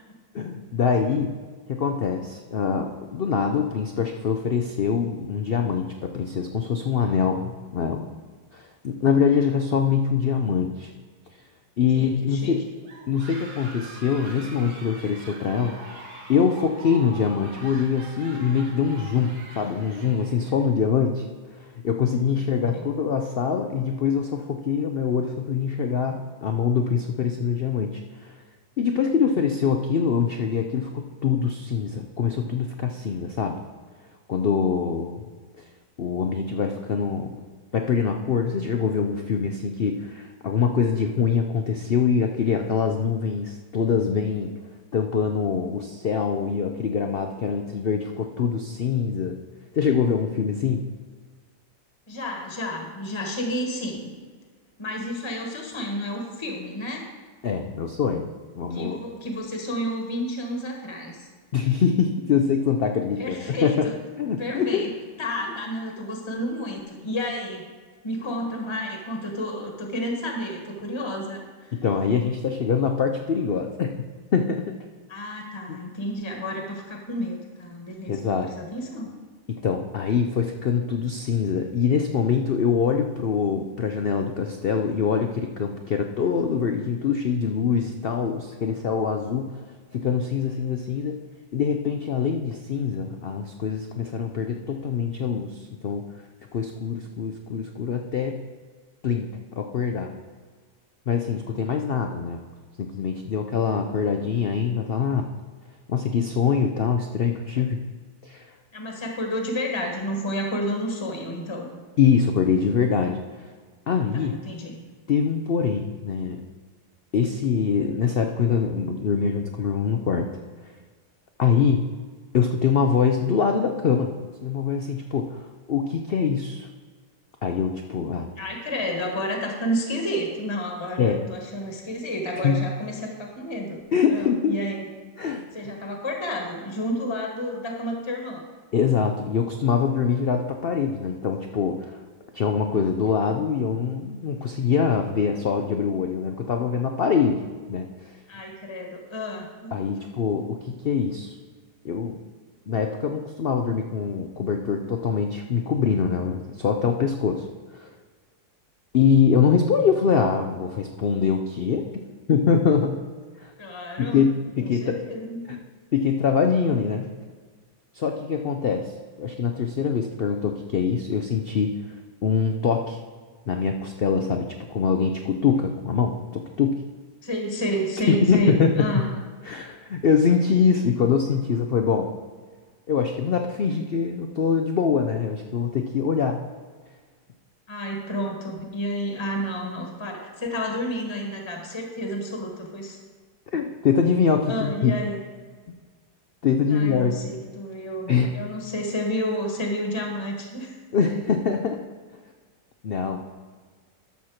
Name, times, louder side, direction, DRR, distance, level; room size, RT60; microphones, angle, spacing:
voice 1, 0.3-1.3 1.7-8.1 8.5-10.9 11.8-12.6 13.1-16.0 16.3-21.2 21.6-28.3 28.8-33.6 34.3-35.2 35.6-35.7 36.0-37.3 37.7-44.5 44.9-49.4 49.7-50.8 57.4-58.3 58.6-59.0 61.5-63.9 64.2-64.9 71.7-73.9 74.3-74.7 78.1-78.5 79.5-89.5 89.9-91.2 91.5-96.0 96.5-98.4 99.0-100.1 101.1-102.4 102.8-105.3 105.9-107.8 108.2-108.5 112.0-113.2 113.9-114.4 115.1-116.4 117.1-120.3 121.4-121.9 122.3-124.1 124.4-126.7 127.4-128.3 131.0-131.2 132.4-132.7 133.9-134.6 135.2-135.5 138.7-142.0 142.3-147.4 147.7-148.1 149.7-151.3 151.8-152.2 152.7-157.5 157.7-157.9 158.9-162.0 162.3-163.0 163.4-163.5 164.0-165.0 165.5-165.6 165.9-167.1 167.9-168.9 169.2-171.7 172.2-173.0 173.5-176.8 178.1-179.0 179.5-182.1 182.9-186.4 193.5-194.9 196.4-197.1 198.1-198.3 200.9-201.8 202.8-203.3, left 6 dB, 85° left, 5 dB, 0.5 m, -24 dB
voice 2, 11.9-12.5 22.7-22.8 52.1-54.1 54.8-57.1 58.7-61.3 63.2-64.0 64.4-64.9 65.2-67.6 68.0-71.7 75.1-79.1 108.7-111.7 114.1-114.8 128.4-133.8 134.1-134.9 135.5-138.4 148.3-149.8 163.6-164.2 164.6-165.4 177.2-179.1 187.7-193.0 194.5-195.2 196.6-200.8, equal, 20° left, 1 dB, 1.3 m, -30 dB
sound 1, 12.8-20.7, right 2 dB, 75° right, 2.3 m, -43 dB
12.5 x 4.4 x 6.3 m, 1.5 s
omnidirectional pair, 1.7 m